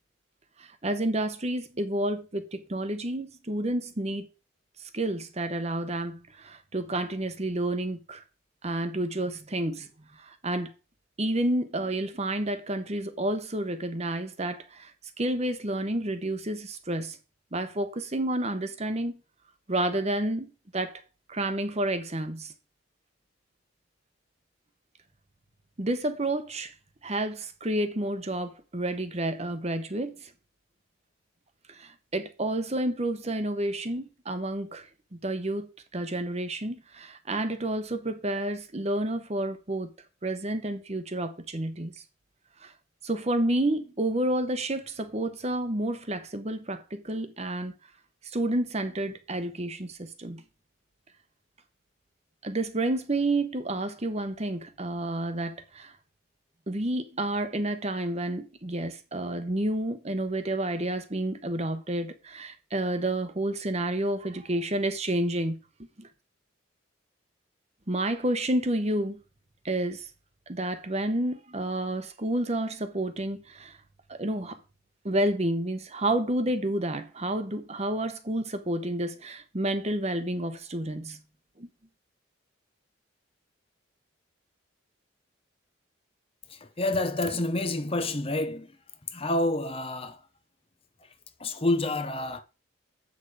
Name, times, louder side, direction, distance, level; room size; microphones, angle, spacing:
voice 1, 0.6-4.3 4.8-8.2 8.6-10.7 11.2-14.9 15.2-17.2 17.5-19.2 19.7-21.0 21.3-22.5 25.8-26.7 27.0-30.3 31.7-34.9 35.2-39.9 40.2-42.0 42.6-42.7 43.0-47.7 48.2-50.4 52.4-56.0 56.7-65.6 66.0-66.1 67.9-69.2 69.6-70.1 70.5-73.8 74.1-74.6 75.0-81.2 81.6-81.7, right 1 dB, 30° right, 1.0 m, -30 dB
voice 2, 86.5-88.8 89.1-90.2 91.0-91.1 91.4-92.4, left 2 dB, 30° left, 0.8 m, -28 dB
8.3 x 6.5 x 4.8 m
head